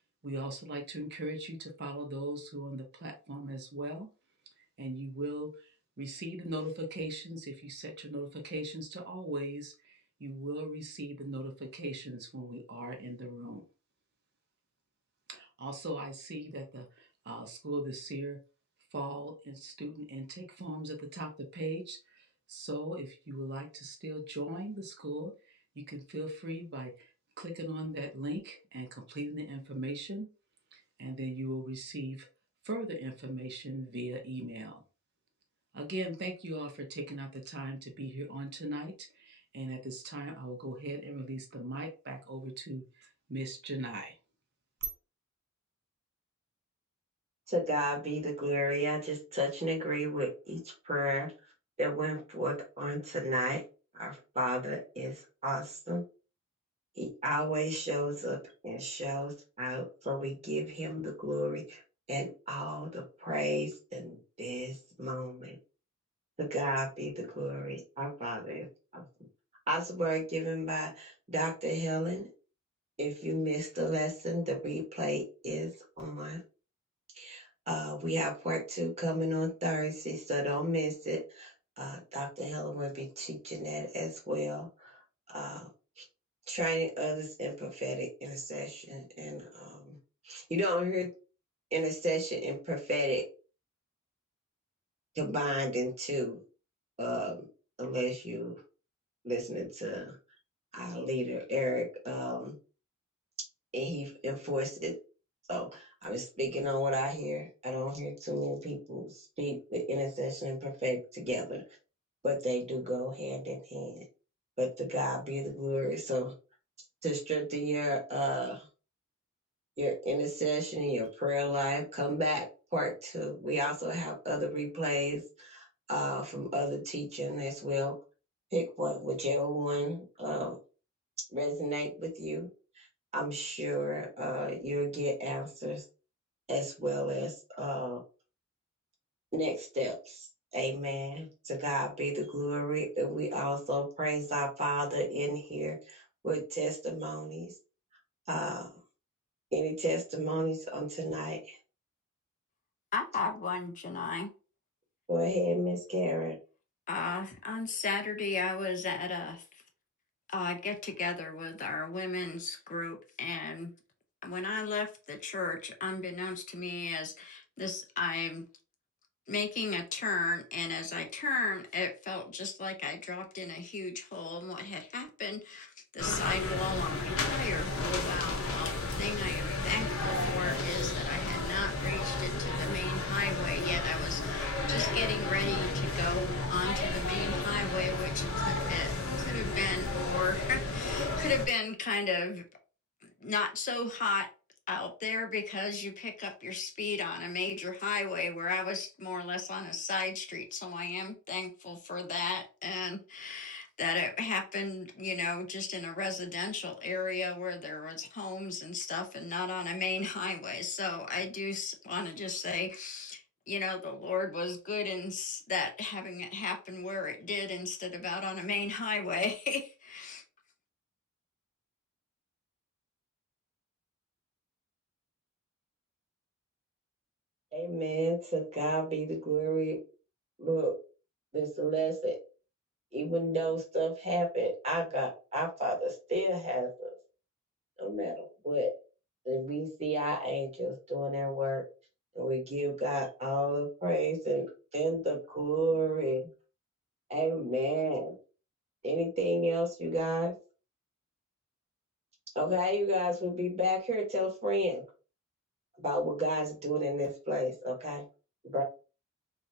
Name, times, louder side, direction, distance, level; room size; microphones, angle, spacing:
voice 1, 0.2-4.1 4.8-5.7 6.0-13.6 15.3-18.4 18.9-27.1 27.4-30.3 30.7-32.3 32.6-34.8 35.7-44.2 44.8-44.9, right 1 dB, 50° right, 0.7 m, -39 dB
voice 2, 47.5-51.3 51.8-53.6 53.9-56.0 57.0-61.8 62.1-65.6 66.4-68.7 68.9-69.0 69.7-72.3 73.0-75.7 76.0-76.4 77.2-85.0 85.3-85.7 86.0-86.1 86.5-90.0 90.2-91.1 91.7-93.2 95.1-96.4 97.0-97.5 97.8-98.6 99.2-100.2 100.7-102.6 103.7-104.9 105.5-111.6 112.2-114.0 114.6-116.3 117.0-118.7 119.8-122.5 122.7-127.9 128.5-130.6 131.3-132.5 132.8-132.9 133.1-135.8 136.5-138.0 139.3-147.5 148.3-148.7 149.5-151.6 155.1-156.4 227.5-229.8 230.4-230.7 231.3-232.2 232.9-236.9 237.8-238.7 239.2-241.6 242.1-244.5 244.7-246.3 247.1-248.2 248.8-250.3 252.3-254.8 255.8-258.0 258.4-258.6, equal, 30° right, 1.1 m, -32 dB
voice 3, 152.9-154.3 156.9-159.4 160.3-163.7 164.2-168.4 169.3-188.9 189.2-192.5 193.0-194.3 194.7-220.2, left 4 dB, 35° left, 0.5 m, -34 dB
sound 1, 176.0-191.5, left 2 dB, 85° left, 0.8 m, -33 dB
3.3 x 2.5 x 2.7 m
head